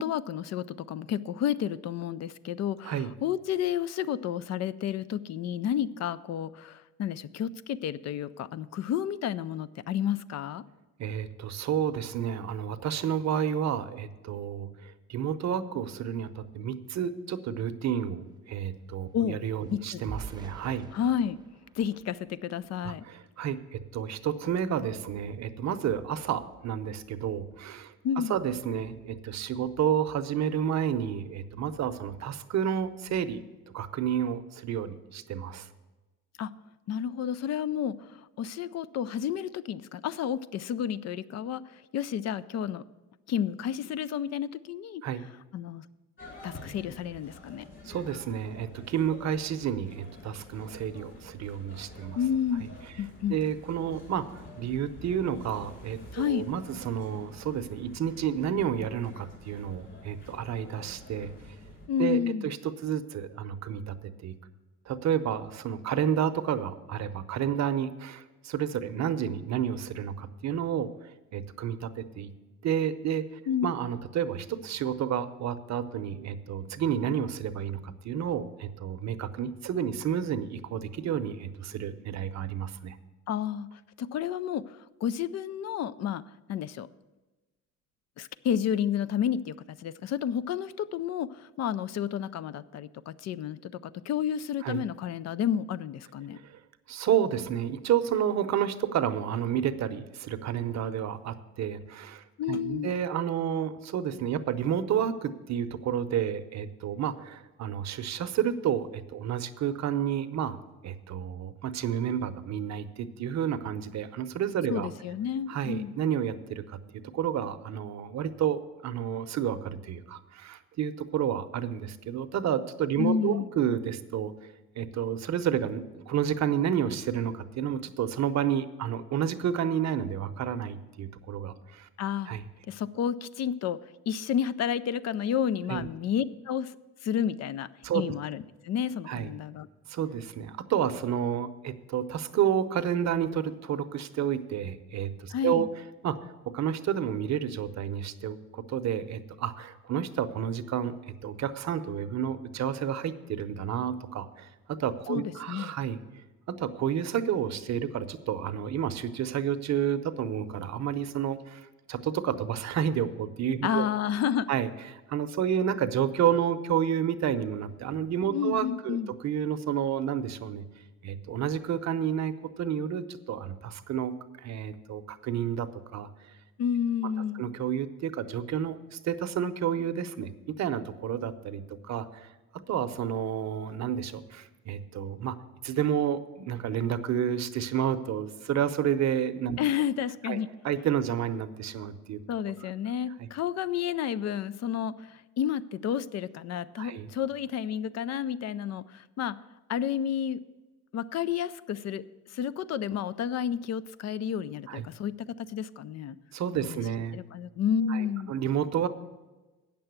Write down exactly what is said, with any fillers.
トワークの仕事とかも結構増えてると思うんですけど、はい。お家でお仕事をされてる時に何かこう、なんでしょう、気をつけているというか、あの、工夫みたいなものってありますか？えっと、そうですね。あの、私の場合は、えっと、リモートワークをするにあたってみっつちょっとルーティンを、えっと、やお、るように3してつ。ますね。はい。はい。ぜひ聞かせてくださあ、い。はい。えっと、ひとつめがですね、えっと、まず朝なんですけど、朝うん。ですね、えっと、仕事を始める前に、えっと、まずはそのタスクの整理と確認をするようにしてます。あ、なるほど。それはもうお仕事を始める時にですか？朝起きてすぐにというよりかは、よし、じゃあ今日の勤務開始するぞみたいな時に、はい。あの、タスク整理をされるんですかね？そうですね。えっと、勤務開始時に、えっと、タスクの整理をするようにしてます。うーん。はい。うんうん。で、この、まあ、理由っていうのが、えっと、はい。まずその、そうですね、いちにち何をやるのかっていうのを、えっと、洗い出して、うーで、えっと、ん。ひとつずつ、あの、組み立てていく。例えば、そのカレンダーとかがあれば、カレンダーにそれぞれ何時に何をするのかっていうのを、えっと、組み立てていって、で、うん。まあ、あの、例えば一つ仕事が終わった後に、えっと、次に何をすればいいのかっていうのを、えっと、明確に、すぐにスムーズに移行できるように、えっと、する狙いがありますね。ああ、じゃ、これはもうご自分の、まあ、なんでしょう、スケジューリングのためにっていう形ですか？それとも他の人とも、まあ、あの、お仕事仲間だったりとか、チームの人とかと共有するためのはい。カレンダーでもあるんですかね？そうですね。一応その他の人からもあの見れたりするカレンダーではあって、うはい。で、ーん。あの、そうですね、やっぱリモートワークっていうところで、えっと、まあ、あの、出社すると、えっと、同じ空間に、まあ、えっと、まあ、チームメンバーがみんないてっていう風な感じで、あの、それぞれがそうですよね。はい、うん。何をやってるかっていうところが、あの、割と、あの、すぐ分かるというか、っていうところはあるんですけど、ただちょっとリうモートワーん。クですと、えっと、それぞれがこの時間に何をしてるのかっていうのもちょっとその場に、あの、同じ空間にいないので分からないっていうところが、ああ、はい。で、そこをきちんと一緒に働いてるかのように、まあ、はい。見え方をすするみたいなそうです。意味もあるんですね、そのカはい。レンダーが。そうですね。あとはその、えっと、タスクをカレンダーにとる登録しておいて、えっと、それを、はい。まあ、他の人でも見れる状態にしておくことで、えっと、あ、この人はこの時間、えっと、お客さんとウェブの打ち合わせが入ってるんだなとか、あとはこそうういうですね。はい。あとはこういう作業をしているから、ちょっと、あの、今集中作業中だと思うから、あんまりその、チャットとか飛ばさないでおこうっていうような、ああ。はい。あの、そういうなんか状況の共有みたいにもなって、あの、リモーうんうトワークんうん。特有のその、なんでしょうね、えっと、同じ空間にいないことによる、ちょっと、あの、タスクの、えっと、確認だとか、うーまあ、タスクのん。共有っていうか、状況のステータスの共有ですね、みたいなところだったりとか、あとはその、なんでしょう、えっと、まあ、いつでもなんか連絡してしまうと、それはそれで、なん確かはい、に。相手の邪魔になってしまうっていうとそうですころがあって、よね。はい。顔が見えない分、その、今ってどうしてるかな、とはい。ちょうどいいタイミングかなみたいなのを、まあ、ある意味分かりやすくするすることで、まあ、お互いに気を使えるようになるというか、はい。そういった形ですかね。そうです知ってるね。感じうーはい、あん。の、リモートワ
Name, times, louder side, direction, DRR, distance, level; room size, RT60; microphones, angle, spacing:
voice 1, 0.0-10.6 19.1-19.4 19.7-20.0 20.9-21.4 21.8-23.1 28.0-28.4 36.4-36.5 36.9-38.0 38.4-41.6 41.9-42.8 43.3-45.0 45.5-45.8 46.4-47.7 52.2-52.7 53.0-53.4 56.1-56.5 61.9-62.5 73.5-73.7 83.3-83.7 84.0-86.2 86.5-86.9 88.2-96.4 102.4-102.9 114.7-115.9 123.0-123.5 132.0-132.3 132.7-133.8 134.1-136.7 137.0-137.7 137.9-139.7 145.3-145.7 155.1-155.7 163.6-164.5 168.3-169.1 176.6-177.4 189.6-190.5 192.3-194.9 195.4-199.4 199.7-200.4 200.9-202.0 202.3-206.2 206.5-206.8 207.1-208.3, left 9 dB, 60° left, 17 dB, 0.5 m, -31 dB
voice 2, 11.0-20.9 22.8-27.9 28.3-33.4 33.7-35.7 45.0-45.3 47.8-52.2 53.3-61.3 62.0-64.3 64.9-70.9 71.3-72.3 72.6-73.3 73.6-83.0 94.6-94.8 96.3-96.6 96.9-110.6 110.8-114.9 115.5-124.3 124.8-131.9 132.3-132.4 135.7-135.9 137.8-138.0 139.1-139.3 139.9-145.7 146.0-146.2 146.5-150.9 151.2-156.0 156.5-163.9 164.5-170.6 171.0-174.1 174.4-176.1 177.4-180.3 180.6-182.3 182.7-185.4 185.6-189.6 190.2-190.4 190.6-192.2 193.2-193.3 196.8-197.1 204.7-204.9 206.3-207.2 207.9-208.9, right 9 dB, 65° right, 11 dB, 0.7 m, -30 dB
sound 1, 17.5-23.0 23.5-23.7 24.0-24.3, right 4 dB, 15° right, 0.7 m, -48 dB
sound 2, 46.2-61.9, left 2 dB, 40° left, 3.8 m, -49 dB
8.8 x 6.8 x 8.1 m, 1.2 s
cardioid pair, 90°, 30 cm